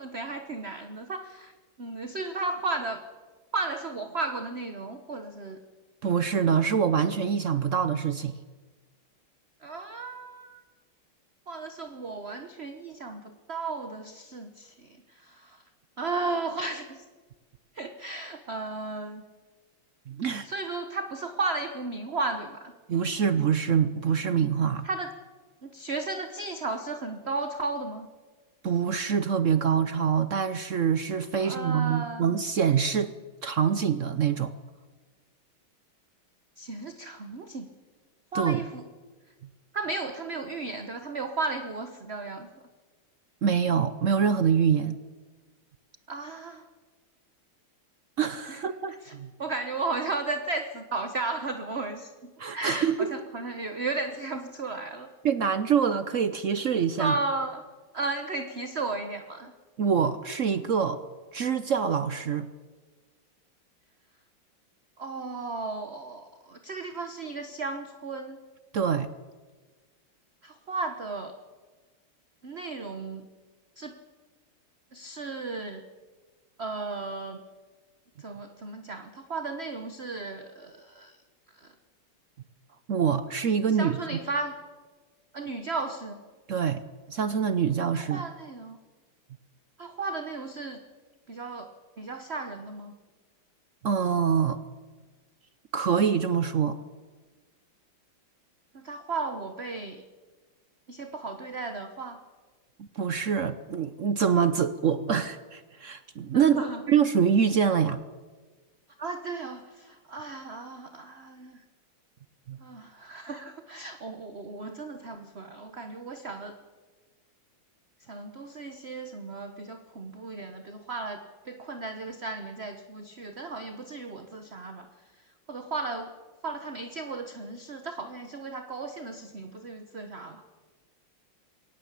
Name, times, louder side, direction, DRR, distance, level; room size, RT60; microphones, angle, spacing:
voice 1, 0.0-1.5 1.8-3.0 3.5-5.6 9.6-10.6 11.5-15.6 16.0-17.0 17.7-19.2 20.4-22.7 24.8-25.1 25.6-28.1 31.4-32.3 36.6-37.7 38.3-38.8 39.7-42.5 46.1-46.6 48.5-48.6 48.9-49.1 49.4-55.1 57.0-57.6 57.9-59.5 65.0-68.4 70.4-71.3 72.4-73.3 73.8-74.0 74.9-75.8 76.6-77.4 78.2-81.2 81.6-81.7 83.7-84.5 85.3-86.2 87.9-88.8 89.8-90.8 91.3-92.9 98.7-100.0 100.9-102.2 106.3-106.8 109.0-111.6 112.6-116.6 118.1-124.9 125.5-126.1 126.4-130.5, right 3 dB, 40° right, 7 dB, 1.1 m, -34 dB
voice 2, 6.0-8.4 20.1-20.5 22.9-24.9 28.6-33.1 33.4-34.5 38.3-38.6 43.4-45.0 48.2-49.3 52.4-53.1 55.2-57.2 59.8-61.0 61.3-62.5 68.7-69.1 82.9-84.2 86.5-86.8 87.1-88.2 93.8-94.6 95.7-96.8 102.8-106.6 106.9-108.0 112.5-112.6, right 7 dB, 70° right, 12 dB, 0.7 m, -25 dB
22.5 x 17.5 x 8.3 m, 1.4 s
omnidirectional pair, 2.4 m